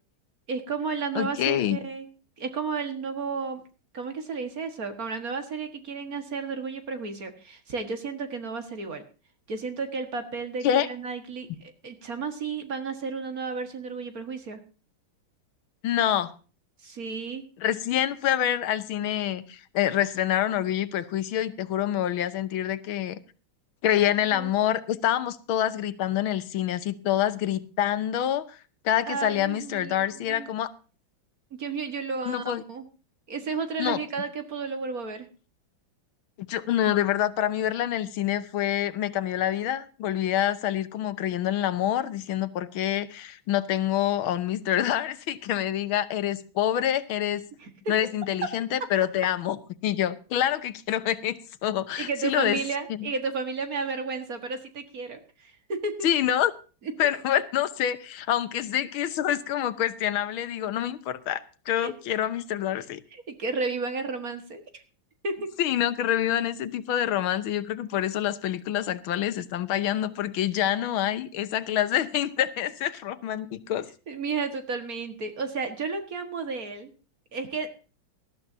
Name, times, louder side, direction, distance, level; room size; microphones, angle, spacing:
voice 1, 0.5-2.1 2.4-3.6 3.9-9.0 9.5-14.6 16.8-17.4 24.3-24.5 29.1-30.5 31.5-32.8 33.3-35.3 47.6-47.7 48.4-48.5 52.0-56.1 61.7-61.9 63.1-64.6 65.2-65.5 74.1-76.9 77.3-77.7, right 4 dB, 45° right, 2.1 m, -32 dB
voice 2, 1.2-1.8 10.6-10.9 15.8-16.3 17.6-23.2 23.8-28.6 28.9-30.7 32.3-32.6 33.8-34.0 36.4-47.4 47.9-49.6 49.8-52.6 52.9-53.1 56.0-56.5 57.0-63.0 65.6-73.9, left 11 dB, 90° left, 1.8 m, -26 dB
19.0 x 13.0 x 2.7 m
omnidirectional pair, 2.2 m